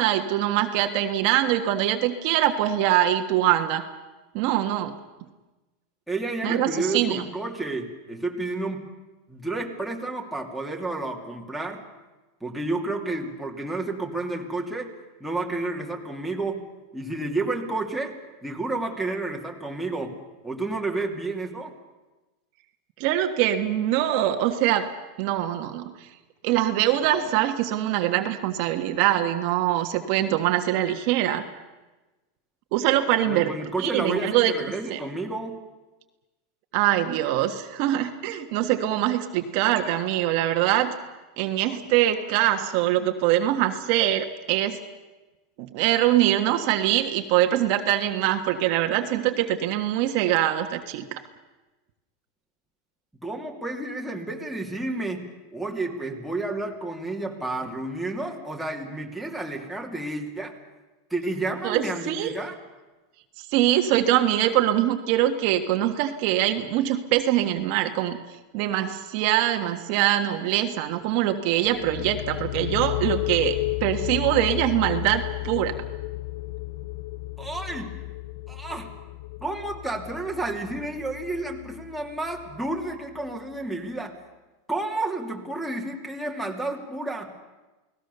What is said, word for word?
y tú nomás quédate ahí mirando y cuando ella te quiera, pues ya ahí tú andas. No, no. Ella ya no me pidió un coche. Estoy pidiendo un, tres préstamos para poderlo comprar. Porque yo creo que porque no le estoy comprando el coche, no va a querer regresar conmigo. Y si le llevo el coche, seguro va a querer regresar conmigo. ¿O tú no le ves bien eso? Claro que no. O sea, no, no, no. Las deudas, sabes que son una gran responsabilidad y no se pueden tomar así a la ligera. Úsalo para invertir. Con el coche la voy a hacer que regrese conmigo. Ay, Dios. No sé cómo más explicarte, amigo. La verdad, en este caso, lo que podemos hacer es reunirnos, salir y poder presentarte a alguien más, porque la verdad siento que te tiene muy cegado esta chica. ¿Cómo puedes decir eso? En vez de decirme, oye, pues voy a hablar con ella para reunirnos, o sea, ¿me quieres alejar de ella? ¿Te llamas mi amiga? Sí, soy tu amiga y por lo mismo quiero que conozcas que hay muchos peces en el mar con demasiada, demasiada nobleza, no como lo que ella proyecta, porque yo lo que percibo de ella es maldad pura. ¡Ay! ¿Cómo te atreves a decir ello? Ella es la persona más dulce que he conocido en mi vida. ¿Cómo se te ocurre decir que ella es maldad pura?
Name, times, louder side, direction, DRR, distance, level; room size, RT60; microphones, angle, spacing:
voice 1, 0.0-3.8 4.3-5.0 6.4-7.2 23.0-24.9 25.2-25.9 26.4-31.4 32.7-33.5 33.8-34.5 34.9-35.0 36.7-40.9 41.4-44.8 45.6-51.2 61.6-62.3 63.5-68.2 68.5-75.8, right 12 dB, 50° right, 5 dB, 1.6 m, -23 dB
voice 2, 6.1-8.9 9.3-11.8 12.4-14.9 15.2-16.6 16.9-18.1 18.4-20.2 20.4-21.7 33.2-35.6 53.2-55.3 55.5-60.5 61.1-62.6 77.4-77.9 78.5-78.9 79.4-84.2 84.7-87.3, right 2 dB, ahead, -1 dB, 2.6 m, -30 dB
sound 1, 71.6-83.2, left 18 dB, 75° left, 0.8 m, -33 dB
29.5 x 18.5 x 6.9 m, 1.1 s
supercardioid pair, 150°, 0 cm